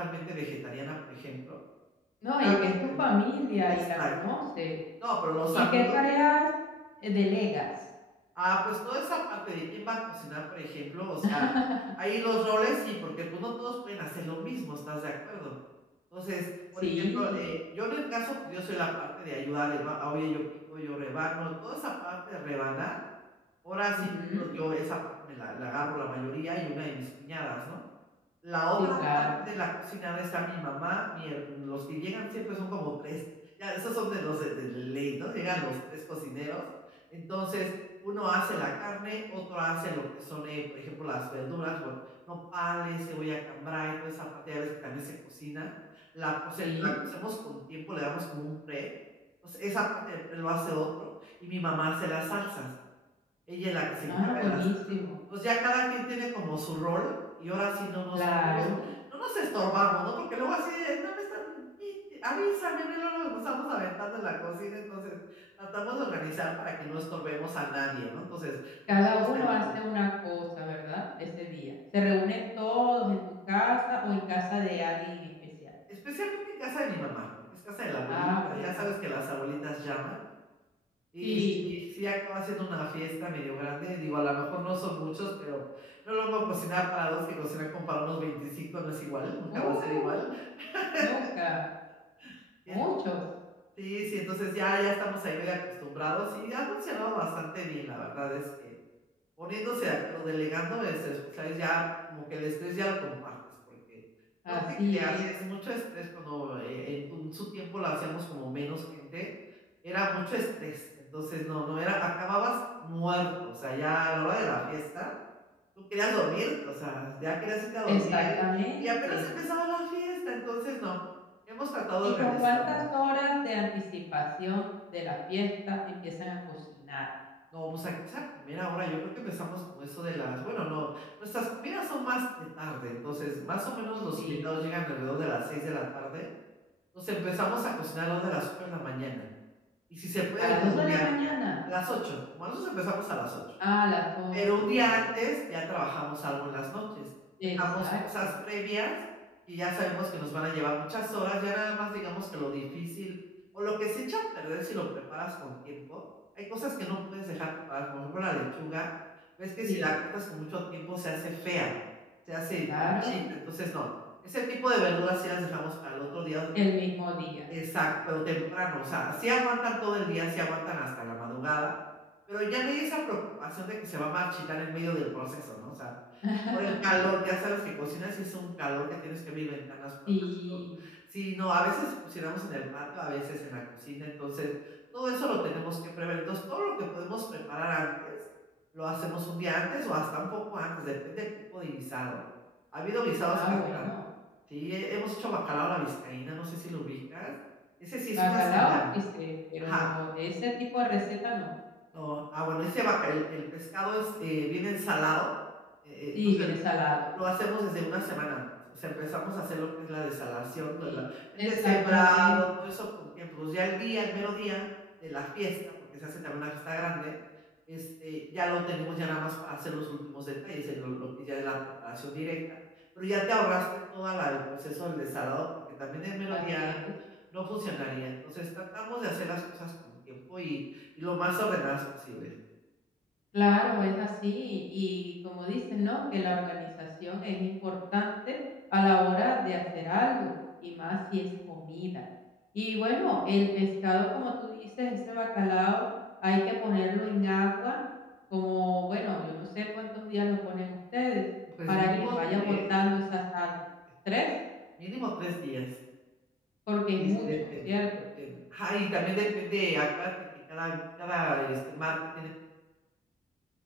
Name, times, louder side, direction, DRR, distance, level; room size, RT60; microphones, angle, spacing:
voice 1, 0.0-1.6 2.4-3.0 4.0-4.1 5.0-6.0 8.3-11.5 12.0-15.5 16.1-16.4 16.7-20.4 20.7-23.0 23.6-24.1 24.3-27.8 28.4-33.2 33.6-36.6 36.9-37.7 38.0-41.9 42.3-44.2 44.5-48.9 49.4-52.7 53.5-54.6 55.3-58.6 59.1-69.7 75.9-77.3 77.5-80.2 81.1-91.1 92.2-92.4 92.7-92.8 93.8-98.7 99.4-103.3 103.7-104.0 104.5-104.6 104.8-109.3 109.8-115.1 115.8-118.4 118.8-121.0 121.5-122.6 127.5-136.3 136.9-139.2 139.9-141.1 141.7-143.4 144.3-147.1 147.4-148.9 149.5-153.1 153.5-156.0 156.3-158.9 159.4-161.7 162.3-163.9 164.2-166.5 167.5-171.7 172.3-176.2 176.5-179.9 180.5-183.6 183.9-188.2 188.7-192.2 192.7-193.8 194.5-197.3 197.8-198.9 199.6-199.9 201.9-205.3 205.8-206.5 207.1-208.4 208.7-214.7 215.0-215.6 215.9-217.1 217.7-222.4 223.0-225.5 225.8-226.8 227.3-232.3 251.6-252.6 254.8-255.7 257.0-257.7 258.2-260.1 260.5-262.3, right 1 dB, 10° right, -8 dB, 0.8 m, -33 dB
voice 2, 2.2-2.7 3.0-4.8 5.5-6.5 7.0-7.7 11.2-11.6 16.8-17.4 24.0-24.5 28.8-29.4 46.6-47.0 54.1-55.2 58.1-58.8 68.9-75.3 75.6-75.7 78.1-78.9 81.2-81.6 89.5-90.4 91.0-91.7 92.7-93.2 104.4-105.3 117.9-119.2 122.0-127.1 134.2-134.5 140.4-141.6 143.6-144.4 147.4-148.3 159.7-159.8 162.7-163.3 166.5-167.5 176.2-176.9 180.1-180.8 193.3-194.0 198.1-201.5 206.1-207.1 210.8-211.1 211.4-212.4 226.3-226.9 233.3-238.4 238.7-240.3 240.6-242.0 242.5-245.8 246.2-247.8 248.3-251.2 251.7-253.5 254.1-254.3 256.7-258.1, left 2 dB, 65° left, -1 dB, 0.5 m, -30 dB
2.6 x 2.3 x 2.3 m, 1.1 s
wide cardioid pair, 160°, 15 cm